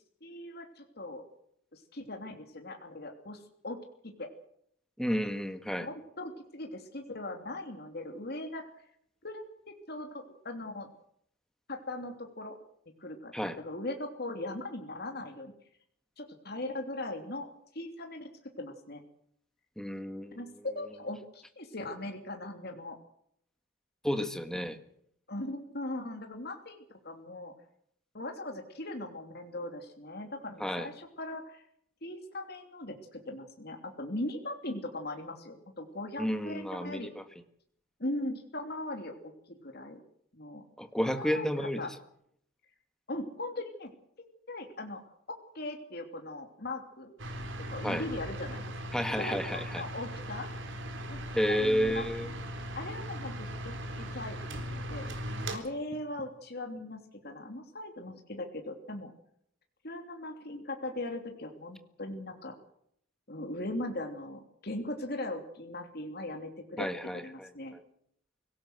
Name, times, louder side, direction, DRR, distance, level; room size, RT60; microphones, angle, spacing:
voice 1, 0.2-1.2 1.7-3.8 4.2-4.3 5.8-8.6 9.2-10.9 11.7-12.6 13.0-15.5 16.2-17.5 17.7-18.3 18.6-19.0 20.3-23.0 25.3-27.5 28.1-31.6 32.0-37.1 38.0-40.0 40.3-40.6 41.2-41.9 43.1-43.9 44.5-45.0 45.3-47.1 47.7-48.6 49.2-50.5 51.1-51.2 51.5-52.4 52.7-57.0 57.2-59.1 59.8-62.5 63.3-67.7, left 1 dB, 50° left, 4 dB, 3.0 m, -39 dB
voice 2, 5.0-5.9 13.3-13.6 19.8-20.4 24.0-24.8 30.6-30.9 36.2-37.2 40.8-41.9 47.8-48.1 48.9-49.8 51.3-52.3 66.8-67.8, equal, 5° left, 8 dB, 1.7 m, -31 dB
table fan, 47.2-55.6, equal, 65° right, 3.9 m, -39 dB
24.5 x 17.5 x 7.9 m, 0.70 s
head